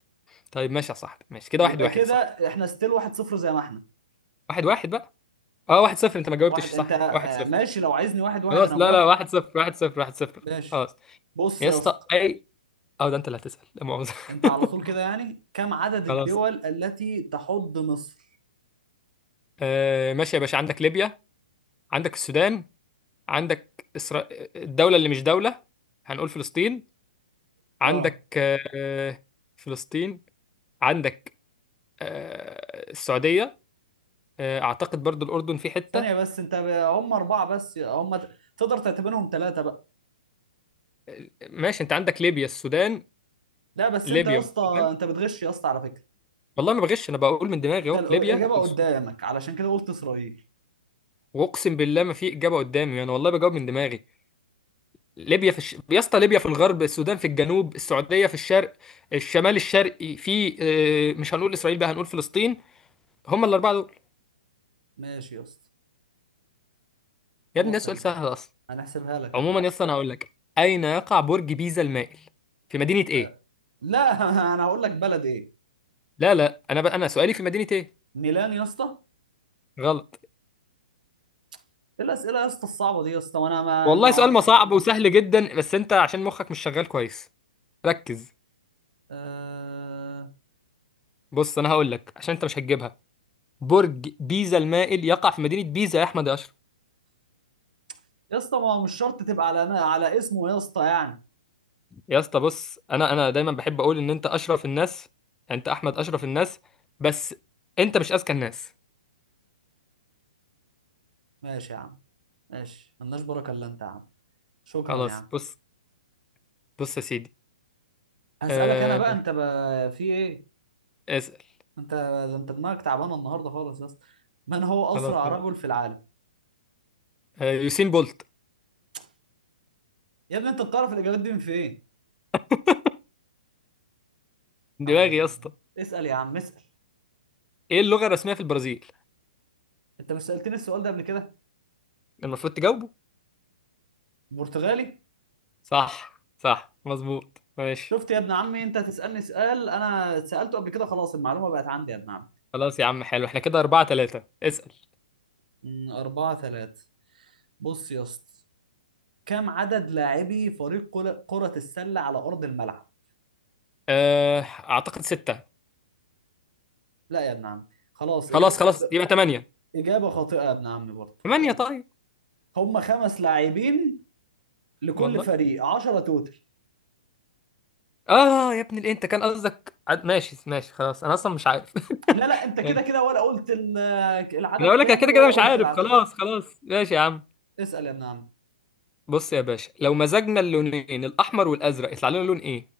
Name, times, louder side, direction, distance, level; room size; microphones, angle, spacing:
voice 1, 0.5-1.9 4.5-5.0 5.7-6.7 7.1-7.3 8.5-10.3 10.7-10.9 11.6-11.7 12.1-12.4 13.0-13.4 13.8-14.5 16.1-16.3 19.6-21.1 21.9-22.6 23.3-23.6 23.9-25.6 26.1-26.8 27.8-29.2 29.7-30.2 30.8-31.1 32.0-33.5 34.4-36.0 41.1-43.0 44.1-44.4 44.7-44.9 46.6-48.4 51.3-54.0 55.2-62.6 63.3-63.9 67.5-68.4 69.3-70.2 70.6-72.1 72.7-73.3 76.2-77.9 79.8-80.0 83.8-87.2 87.8-88.2 91.3-92.9 93.6-96.5 102.1-105.0 105.5-106.6 107.0-107.4 107.8-108.5 114.9-115.5 116.8-117.3 118.5-119.0 121.1-121.3 124.9-125.1 127.4-128.1 132.5-132.8 134.8-135.5 137.7-138.8 142.2-142.9 145.7-146.1 146.4-147.2 147.6-147.9 152.5-154.6 163.9-165.4 168.3-169.4 171.2-171.8 175.0-175.2 178.1-179.5 179.9-182.2 182.6-182.7 184.6-187.2 189.1-192.6, left 6 dB, 10° left, 0.4 m, -23 dB
voice 2, 1.6-3.8 6.5-9.0 10.4-10.7 11.3-11.9 14.3-18.1 27.8-28.1 35.9-38.3 38.6-39.7 43.8-45.9 47.9-50.4 65.0-65.5 67.6-67.9 68.7-69.6 73.1-73.3 73.8-75.4 78.1-79.0 82.0-84.3 89.1-90.3 98.3-101.2 111.4-111.9 112.5-114.0 114.7-115.2 118.4-120.4 121.8-123.9 124.5-126.0 130.3-131.7 134.9-135.1 135.8-136.5 140.1-141.3 144.3-144.9 147.9-152.2 155.6-156.7 157.6-158.1 159.3-162.8 167.1-167.6 168.0-168.5 169.7-171.0 171.4-171.5 172.5-174.0 174.8-176.3 182.1-185.9 187.6-188.2, right 6 dB, 70° right, 1.4 m, -26 dB
11.5 x 4.0 x 4.0 m
hypercardioid pair, 130°, 4 cm